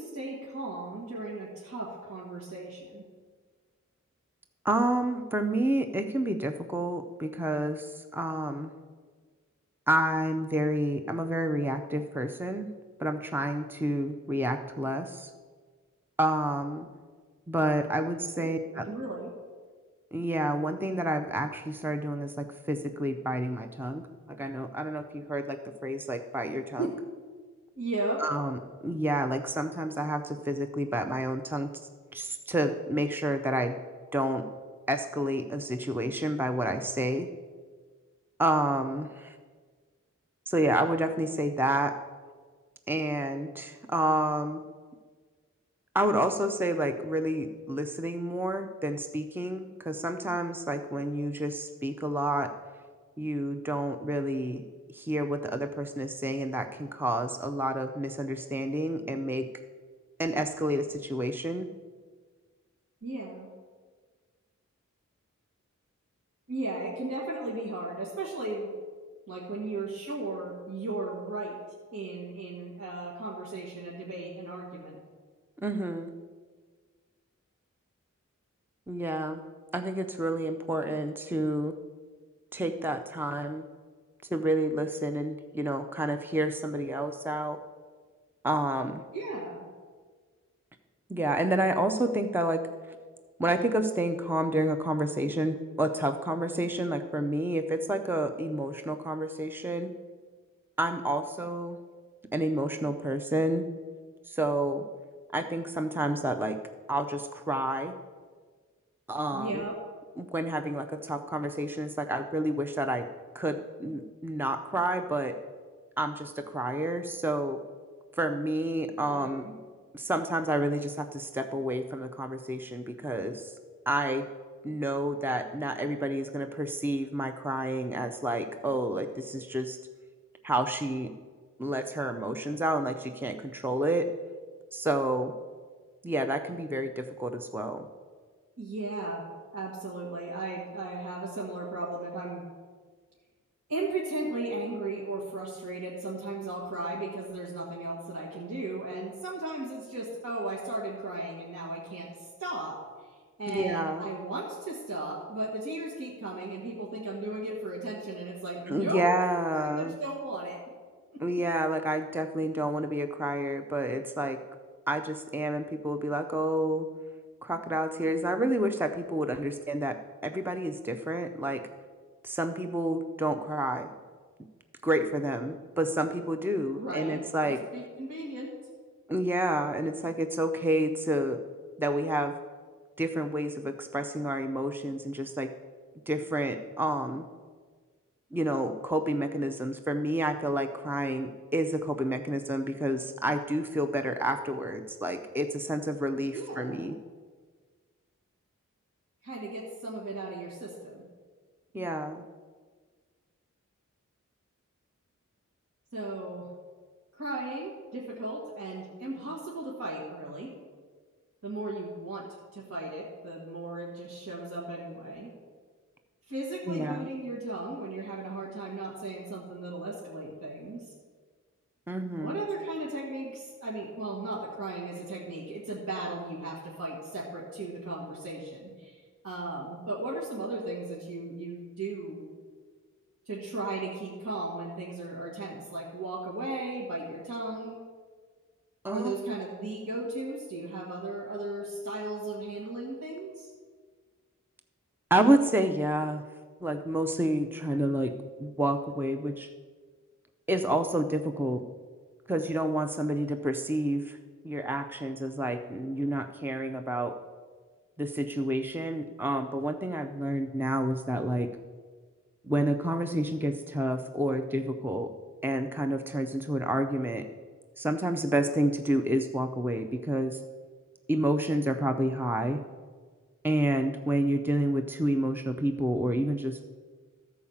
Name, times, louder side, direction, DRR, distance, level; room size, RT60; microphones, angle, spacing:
voice 1, 0.0-3.0 17.9-19.3 26.8-26.9 27.8-28.2 63.0-63.5 66.5-68.7 69.3-71.6 71.9-75.0 89.1-89.7 109.3-109.7 119.1-119.5 138.6-139.3 139.5-142.4 143.7-152.1 152.4-152.8 153.4-159.1 159.5-160.6 161.1-161.2 176.7-178.5 196.3-196.8 199.2-201.0 205.9-206.5 207.1-210.5 211.4-215.3 216.3-220.8 222.2-229.0 229.2-232.3 233.3-237.8 238.9-243.5, right 2 dB, 90° right, -5 dB, 1.7 m, -36 dB
voice 2, 4.6-8.7 9.9-12.7 13.0-15.3 16.2-16.9 17.5-18.8 20.1-26.9 28.2-31.7 32.1-33.8 34.1-34.4 34.9-37.3 38.4-39.3 40.5-41.9 42.9-44.6 45.9-52.5 53.2-54.6 54.9-59.5 60.2-61.7 75.6-76.1 78.9-79.4 79.7-81.7 82.5-83.7 84.3-87.6 88.4-89.0 91.1-92.6 93.4-99.9 100.8-101.8 102.3-103.6 104.3-104.8 105.3-106.6 106.9-107.9 109.1-109.6 110.2-113.1 113.3-115.3 116.0-117.6 118.2-119.4 119.9-123.5 123.9-124.3 124.6-129.8 130.4-131.1 131.6-134.1 134.7-135.3 136.0-137.9 153.5-154.1 158.7-160.0 161.2-164.4 164.9-166.9 167.4-170.0 170.2-171.6 172.2-173.9 174.8-177.6 179.1-181.4 181.8-182.3 183.0-185.5 186.1-187.3 188.3-197.0 201.7-202.2 216.7-217.1 221.9-222.4 238.8-239.2 245.1-246.2 246.6-248.1 248.4-249.5 250.5-251.6 252.3-254.2 254.4-257.1 258.0-261.5 262.4-265.1 265.4-267.2 267.8-270.4 271.1-272.6 273.4-276.7, right 1 dB, 10° right, 7 dB, 0.4 m, -29 dB
13.5 x 4.7 x 7.1 m, 1.5 s
head